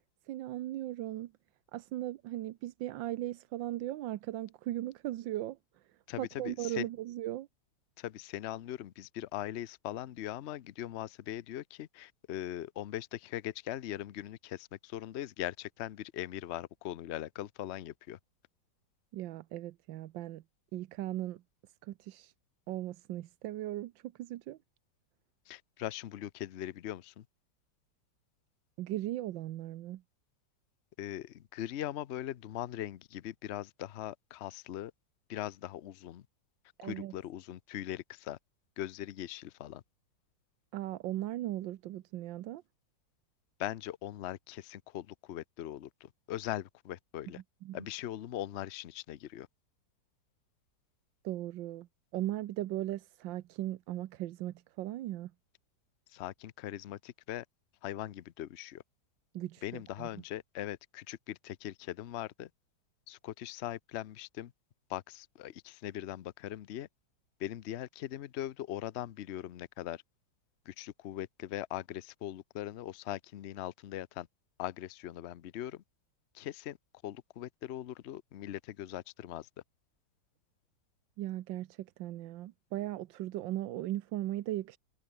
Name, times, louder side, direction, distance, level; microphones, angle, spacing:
voice 1, 0.3-1.3 1.7-5.6 6.2-7.5 19.1-20.4 20.7-21.4 21.8-22.3 22.7-24.6 28.8-30.0 36.8-37.1 40.7-42.6 47.6-47.8 51.2-51.9 52.1-55.3 59.3-60.2 81.2-84.8, right 14 dB, 80° right, 1.4 m, -38 dB
voice 2, 6.1-6.9 8.0-18.2 25.5-27.2 31.0-34.9 35.3-36.2 36.8-38.4 38.8-39.8 43.6-47.4 47.7-49.5 56.1-57.4 57.8-58.8 59.6-62.5 63.1-64.5 64.9-66.9 67.4-70.0 70.7-74.3 74.6-75.8 76.3-76.8 77.0-79.5, left 12 dB, 75° left, 0.6 m, -40 dB
omnidirectional pair, 2.0 m